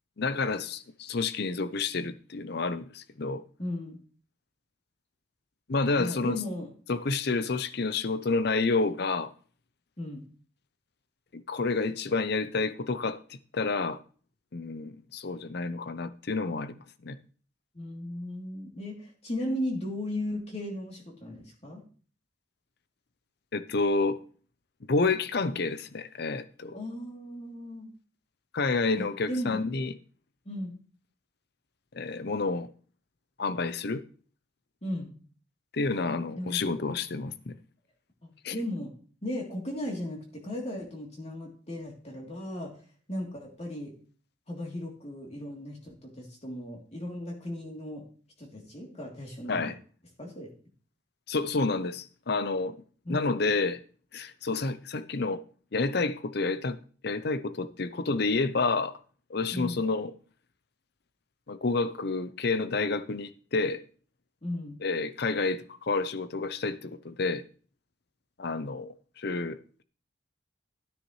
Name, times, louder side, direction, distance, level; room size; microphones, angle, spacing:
voice 1, 0.2-3.4 5.7-6.4 6.9-9.3 11.3-14.0 14.5-17.2 23.5-24.2 24.9-26.8 28.5-29.9 31.9-32.7 33.4-34.0 35.7-37.6 38.4-38.5 49.5-49.8 51.3-52.8 53.1-53.8 54.1-55.4 55.7-56.8 57.0-59.0 59.3-60.1 61.5-63.8 64.8-67.4 68.4-69.8, left 3 dB, 55° left, 0.6 m, -29 dB
voice 2, 3.6-4.0 6.0-6.7 10.0-10.2 17.7-21.8 26.7-27.9 29.0-29.6 30.4-30.7 34.8-35.2 36.3-36.6 38.2-38.9 39.2-42.7 43.1-43.9 44.5-48.0 48.4-49.7 50.2-50.5 53.0-53.3 59.5-59.8 64.4-64.8, left 1 dB, 35° left, 3.0 m, -36 dB
13.0 x 9.5 x 3.1 m
head